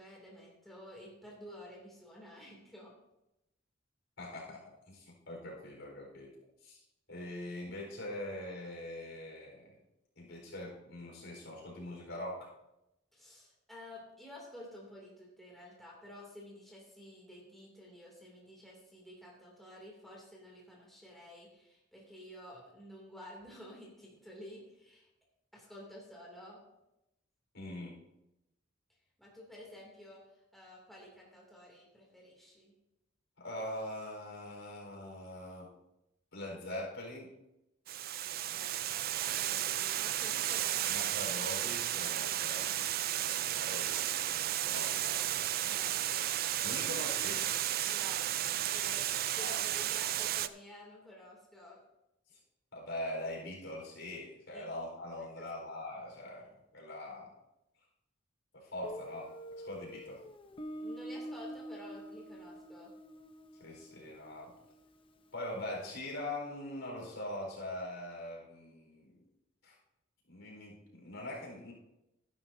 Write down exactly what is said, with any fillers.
le metto e per due ore mi suona, ecco. Ho capito, ho capito. E invece, invece, nel senso, ascolti musica rock? Eh, io ascolto un po' di tutto in realtà, però se mi dicessi dei titoli o se mi dicessi dei cantautori, forse non li conoscerei perché io non guardo i titoli, ascolto solo. Mm. Ma tu, per esempio, eh, quali cantautori preferisci? Uh, Led Zeppelin, Ok, conosco solo Mac Aerobics, no, certo, Mac Aerobics sono grandi. Non li conosci? no, se, se non mi dici la sinfonia non conosco. Vabbè, dai Beatles sì, cioè I la, a Beatles. Londra, là, cioè, quella per forza, no? Ascolti i Beatles. Non li ascolto, però li conosco. Sì, sì, no. Poi vabbè, Ciran, non lo so, cioè... mm, mi- mi- non è che...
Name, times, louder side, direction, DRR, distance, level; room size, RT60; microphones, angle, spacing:
voice 1, 0.0-2.9 13.1-25.1 25.5-26.6 29.2-32.7 38.5-41.1 45.6-46.4 47.8-49.1 49.3-51.8 54.5-54.7 55.4-55.5 59.8-60.0 60.7-62.9, left 1 dB, ahead, -4 dB, 2.7 m, -52 dB
voice 2, 4.2-6.3 6.6-6.8 7.1-9.8 10.2-12.5 27.5-28.0 33.4-35.7 36.3-37.3 40.9-45.2 46.6-47.5 49.4-49.6 52.3-52.4 52.7-57.3 58.5-60.2 63.6-64.5 65.3-69.2 69.6-69.8 70.3-71.7, left 1 dB, 70° left, -1 dB, 4.5 m, -43 dB
Water, 37.9-50.5, right 12 dB, 50° right, 0.4 m, -33 dB
Guitar, 58.8-65.5, equal, 25° left, 0.8 m, -47 dB
14.0 x 11.0 x 2.7 m, 0.89 s
head